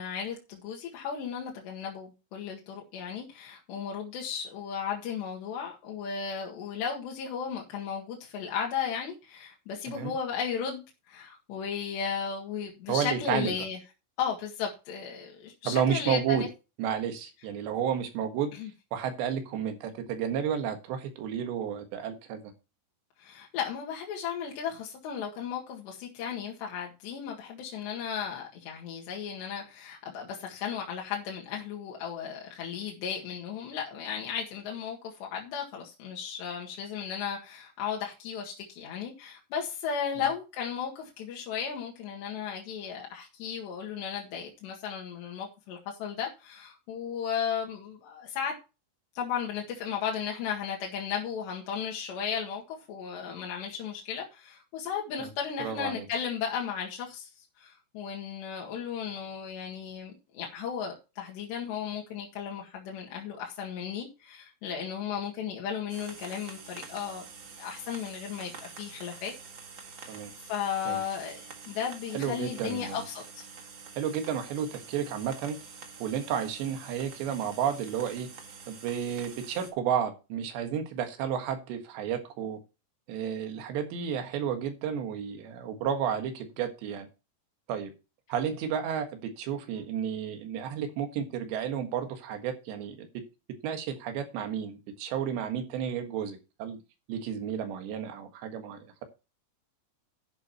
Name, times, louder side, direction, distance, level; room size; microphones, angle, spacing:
voice 1, 0.0-13.8 14.2-16.5 18.5-18.7 23.2-48.5 49.2-57.3 57.6-67.3 67.6-69.3 70.0-70.2 70.4-73.5, left 7 dB, 75° left, 4.0 m, -35 dB
voice 2, 12.9-13.5 15.7-16.5 16.8-18.5 18.9-22.4 55.2-55.3 55.6-56.1 70.1-70.3 70.9-71.0 72.1-73.0 74.0-75.6 76.0-78.3 78.7-82.6 83.1-87.1 87.7-87.9 88.3-93.1 93.6-96.8 97.1-98.9, right 8 dB, 75° right, 3.8 m, -32 dB
radio noise clicks, 65.9-79.7, right 5 dB, 50° right, 1.4 m, -47 dB
11.0 x 10.5 x 2.9 m
omnidirectional pair, 5.2 m